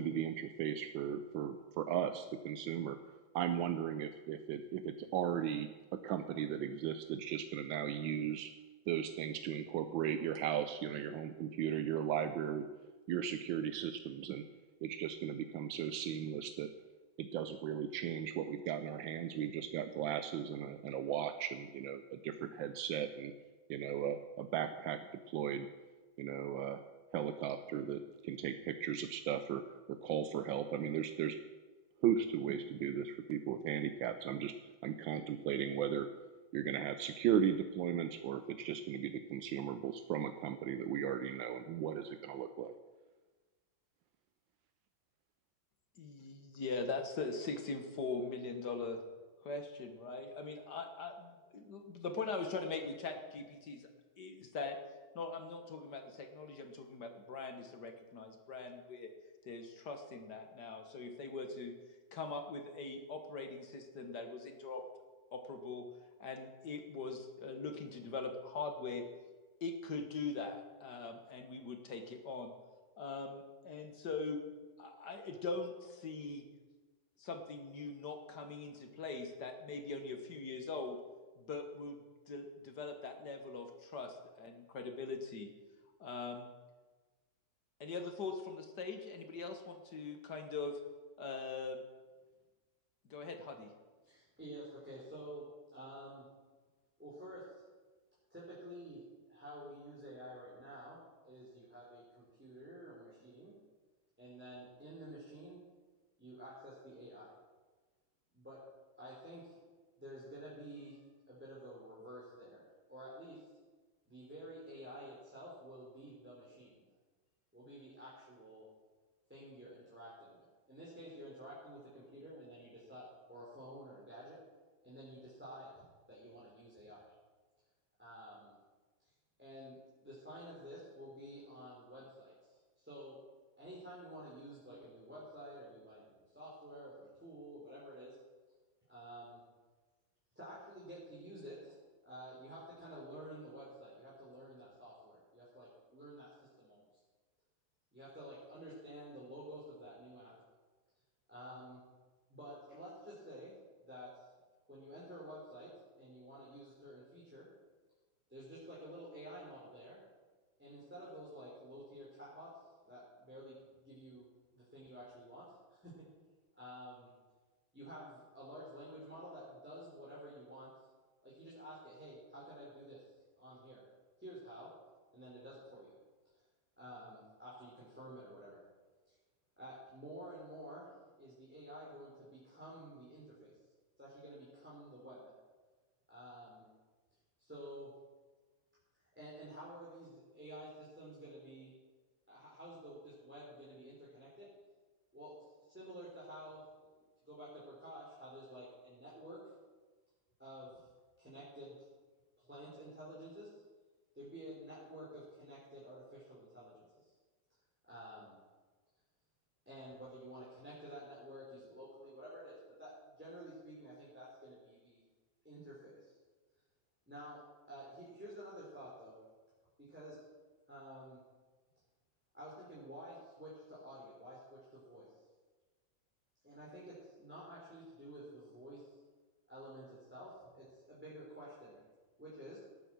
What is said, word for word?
to the interface for, for, for us, the consumer. I'm wondering if, if, it, if it's already a company that exists that's just going to now use those things to incorporate your house, you know, your home computer, your library, your security systems, and it's just going to become so seamless that it doesn't really change what we've got in our hands. We've just got glasses and a, and a watch and, you know, a different headset and, you know, a, a backpack deployed, you know, uh, helicopter that can take pictures of stuff or, or call for help. I mean, there's there's a host of ways to do this for people with handicaps. I'm just, I'm contemplating whether you're going to have security deployments or if it's just going to be the consumables from a company that we already know, and what is it going to look like? Yeah, that's the sixty-four million dollar question, right? I mean, I, I, the point I was trying to make with ChatGPT is that not, I'm not talking about the technology, I'm talking about the brand. It's a recognized brand where there's trust in that now. So if they were to come up with a operating system that was interoperable and it was uh, looking to develop hardware, it could do that, um, and we would take it on. Um, and so I don't see something new not coming into place that may be only a few years old, but will de develop that level of trust and credibility. Um, any other thoughts from the stage? Anybody else want to kind of uh, go ahead, Hadi? Yes, okay. So, um, well, first, typically how we use A I right now is you have a computer or machine, and then in the machine, you access the A I. But I think there's going to be a bit of a reverse there, or at least the very A I itself will be the machine, will be the actual thing you're interacting with. In this case, you're interacting with a computer, and then you decide, or a phone or a gadget, and then you decide that you want to use A I. Um, and the sign of this will be on websites. So anytime you want to use like a new website, or you buy new software or a tool or whatever it is, um, to actually get to use it, uh, you have to kind of learn the website. You have to learn that software. You have to like learn that system almost. You have to like understand the logos of that new app. Um, but let's just say that when you enter a website and you want to use a certain feature, there's just like a little A I model there. And instead of those like low tier chatbots that barely give you the thing you actually want, um, you have a large language model that does whatever you want. Like you just ask it, hey, how can I do this on here? Here's how, and then it does it for you um, after you confirm it or whatever. Uh, more and more is the A I going to become the interface. It's actually going to become the web. Um, so, and, and how are these A I systems going to be, how's the, this web going to be interconnected? Well, similar to how, to go back to Prakash, how there's like a network of connected plant intelligences, there'd be a network of connected artificial intelligences. Um, and whether you want to connect to that network, use it locally, whatever it is, but that, generally speaking, I think that's going to be the interface. Now, uh, he, here's another thought though, because um, I was thinking, why switch to audio? Why switch to voice? And I think it's not actually to do with the voice element itself. It's a bigger question, which is,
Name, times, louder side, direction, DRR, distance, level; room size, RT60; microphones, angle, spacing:
voice 1, 0.0-3.0 3.3-8.5 8.9-12.7 13.1-14.4 14.8-16.7 17.2-23.3 23.7-25.7 26.2-26.8 27.1-29.6 29.9-31.4 32.0-36.1 36.5-42.7, right 9 dB, 90° right, 9 dB, 1.4 m, -36 dB
voice 2, 46.0-49.0 49.4-53.9 54.2-54.8 55.2-59.1 59.4-61.7 62.1-64.8 65.3-65.9 66.2-69.1 69.6-72.5 73.0-74.4 74.8-76.5 77.2-81.0 81.4-82.0 82.3-85.5 86.0-86.5 87.8-90.8 91.2-91.8 93.1-93.7, left 4 dB, 60° left, 6 dB, 2.0 m, -42 dB
voice 3, 94.1-95.5 95.7-96.2 97.0-97.6 98.3-99.0 99.3-101.0 101.2-103.5 104.2-105.6 106.2-107.3 108.3-108.6 109.0-109.6 110.0-111.0 111.3-113.5 114.1-116.8 117.5-118.7 119.3-124.4 124.8-127.1 128.0-128.6 129.0-129.1 129.4-133.2 133.6-138.2 138.9-139.4 140.4-146.9 147.9-150.3 151.3-151.8 152.3-153.5 153.8-154.3 154.7-157.5 158.3-160.0 160.6-164.2 164.5-165.9 166.6-167.1 167.7-170.7 171.2-173.0 173.4-173.8 174.2-174.7 175.1-175.9 176.3-176.4 176.8-178.6 179.1-179.2 179.6-183.5 184.0-185.3 186.1-186.7 187.4-187.9 189.2-191.7 192.3-194.5 195.1-195.5 195.7-196.6 197.3-199.5 200.4-200.9 201.2-201.9 202.4-203.6 204.1-207.1 207.9-208.3 209.7-212.9 213.2-215.0 215.4-216.1 217.1-217.4 217.7-219.2 219.8-220.3 220.7-221.2 222.3-225.2 226.4-229.0 229.5-231.8 232.2-232.6, equal, 5° right, -8 dB, 4.1 m, -51 dB
18.0 x 8.9 x 6.4 m, 1.3 s
omnidirectional pair, 2.0 m